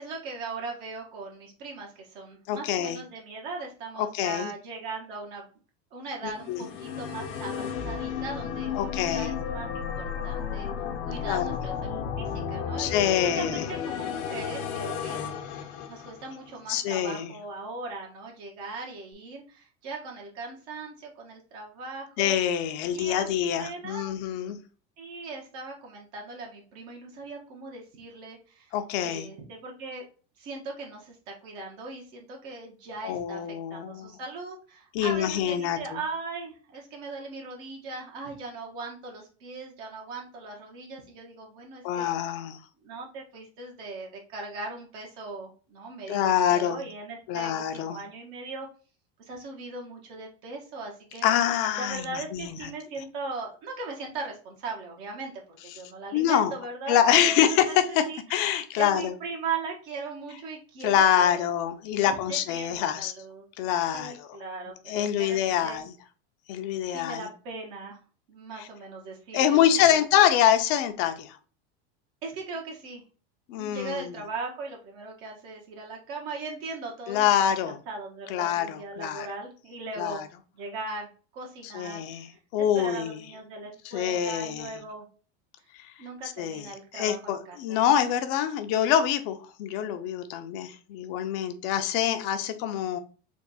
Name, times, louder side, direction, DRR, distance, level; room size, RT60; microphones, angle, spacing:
voice 1, 0.0-5.5 5.9-10.7 11.0-15.2 15.9-22.4 22.9-23.3 23.6-24.1 25.0-28.7 29.0-30.0 30.4-33.4 33.7-42.1 42.8-48.7 49.2-51.3 51.7-55.3 55.6-58.2 58.8-61.4 62.0-63.4 63.9-65.8 66.9-68.0 68.3-70.0 72.2-73.0 73.5-80.2 80.5-82.4 82.7-85.1 86.0-87.8, right 3 dB, 65° right, 0 dB, 1.2 m, -39 dB
voice 2, 2.5-3.0 4.0-4.5 6.2-6.7 8.7-9.3 11.2-11.6 12.8-13.7 16.7-17.3 22.2-24.6 28.7-29.3 33.0-34.2 34.9-36.0 41.8-42.6 46.1-46.8 47.3-48.0 51.2-52.7 56.1-56.5 56.9-57.6 57.9-58.0 58.3-59.1 60.8-63.1 63.6-64.3 64.9-65.9 66.5-67.3 68.6-68.7 69.3-71.4 73.5-74.1 77.1-77.8 78.3-79.3 80.0-80.3 81.7-82.3 82.5-83.2 83.9-84.7 86.4-86.7 86.9-93.0, left 10 dB, 60° left, 8 dB, 0.6 m, -25 dB
sound 1, 6.3-16.6, left 7 dB, 80° left, 0.9 m, -33 dB
3.5 x 2.3 x 4.0 m, 0.38 s
supercardioid pair, 125°, 33 cm